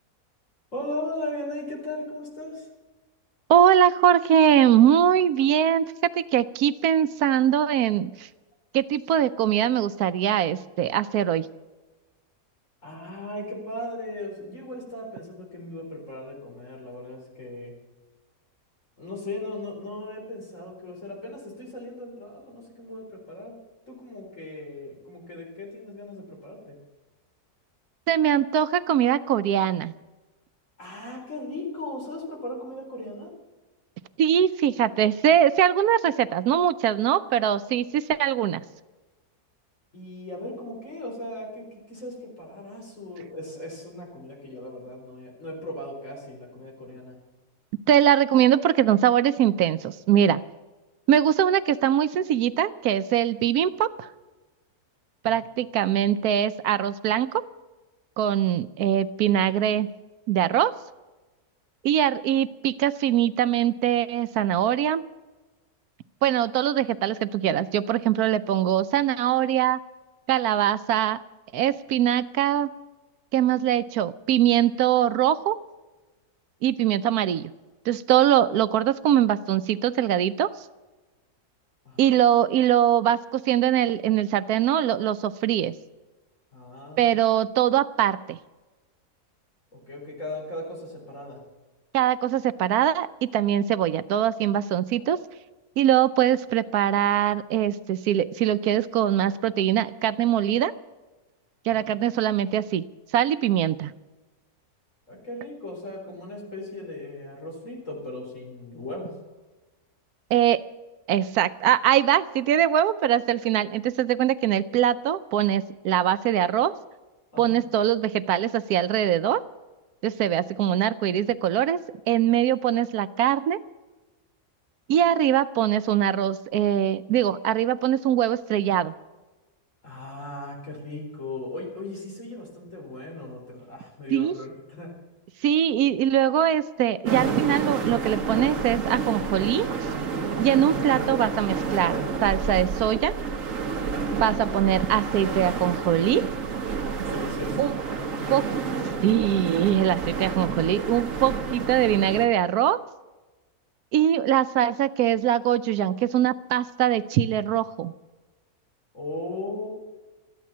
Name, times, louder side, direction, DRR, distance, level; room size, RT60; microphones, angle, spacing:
voice 1, 0.7-2.7 12.8-17.7 19.0-23.6 23.9-26.8 30.8-33.3 39.9-47.2 55.2-55.4 81.8-82.2 86.5-87.1 89.7-91.4 101.7-101.8 105.1-109.2 117.3-117.5 129.8-134.9 146.8-148.3 148.7-149.1 150.2-150.4 158.9-159.7, left 1 dB, 55° left, -1 dB, 4.8 m, -37 dB
voice 2, 3.5-5.9 6.1-8.3 8.7-11.5 28.1-29.9 34.2-38.6 47.9-50.4 51.1-54.1 55.2-57.4 58.2-59.9 60.3-60.7 61.8-65.0 66.2-69.8 70.3-71.2 71.5-72.7 73.3-75.6 76.6-77.5 77.9-80.5 82.0-85.7 87.0-88.4 91.9-95.2 95.8-100.7 101.7-102.8 103.1-103.9 110.3-110.6 111.1-116.7 117.4-119.4 120.0-121.8 122.1-123.6 124.9-128.9 134.1-134.3 135.4-139.7 140.4-143.1 144.2-146.2 147.6-147.7 148.3-148.4 149.0-152.8 153.9-157.9, right 10 dB, 75° right, 14 dB, 1.1 m, -22 dB
wind and waves ambience, 137.1-152.3, right 5 dB, 60° right, 1.5 m, -29 dB
14.0 x 11.0 x 7.3 m, 1.2 s
omnidirectional pair, 1.6 m